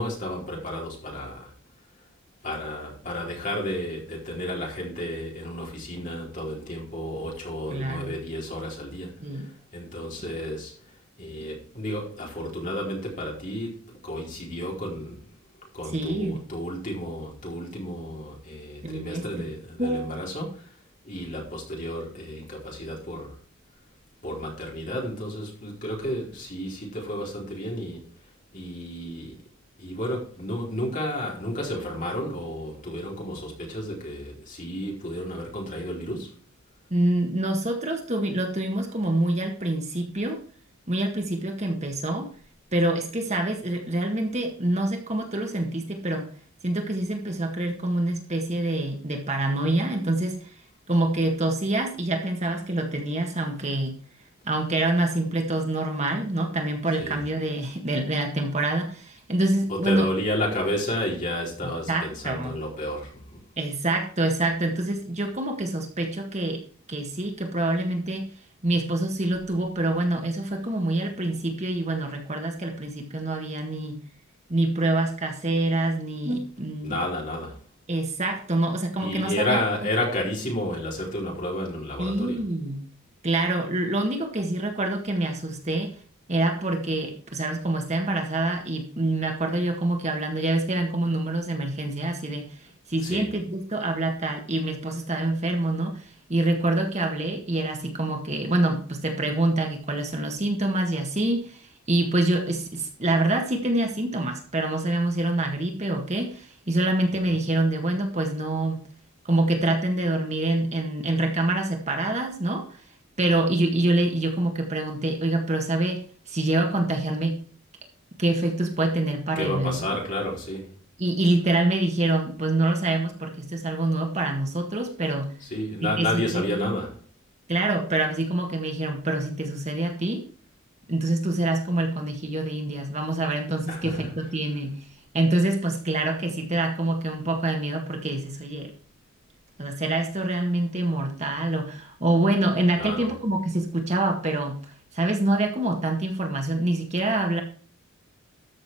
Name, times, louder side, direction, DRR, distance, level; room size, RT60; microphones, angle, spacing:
voice 1, 0.0-1.5 2.4-15.3 15.7-23.4 24.2-28.0 28.5-29.4 29.8-36.3 57.0-57.2 59.7-63.4 76.8-77.6 79.0-82.4 93.0-93.3 119.4-120.7 125.4-127.0 133.7-134.1 142.8-143.2, left 1 dB, 40° left, -2 dB, 4.4 m, -31 dB
voice 2, 7.7-8.1 9.2-9.5 10.2-10.3 15.9-16.4 18.8-19.4 19.8-20.2 36.9-40.4 40.9-42.3 42.7-46.3 46.6-50.5 50.9-54.0 54.4-60.1 61.9-62.6 63.6-66.6 66.9-68.3 68.6-74.0 74.5-77.0 77.9-79.6 82.0-82.8 83.2-85.9 86.3-108.8 109.2-112.8 113.2-117.4 118.2-119.8 121.0-125.3 125.8-126.7 127.5-130.3 130.9-134.9 135.1-138.7 139.6-144.6 144.9-147.4, right 2 dB, 35° right, 3 dB, 1.7 m, -26 dB
13.5 x 6.4 x 4.8 m, 0.42 s
head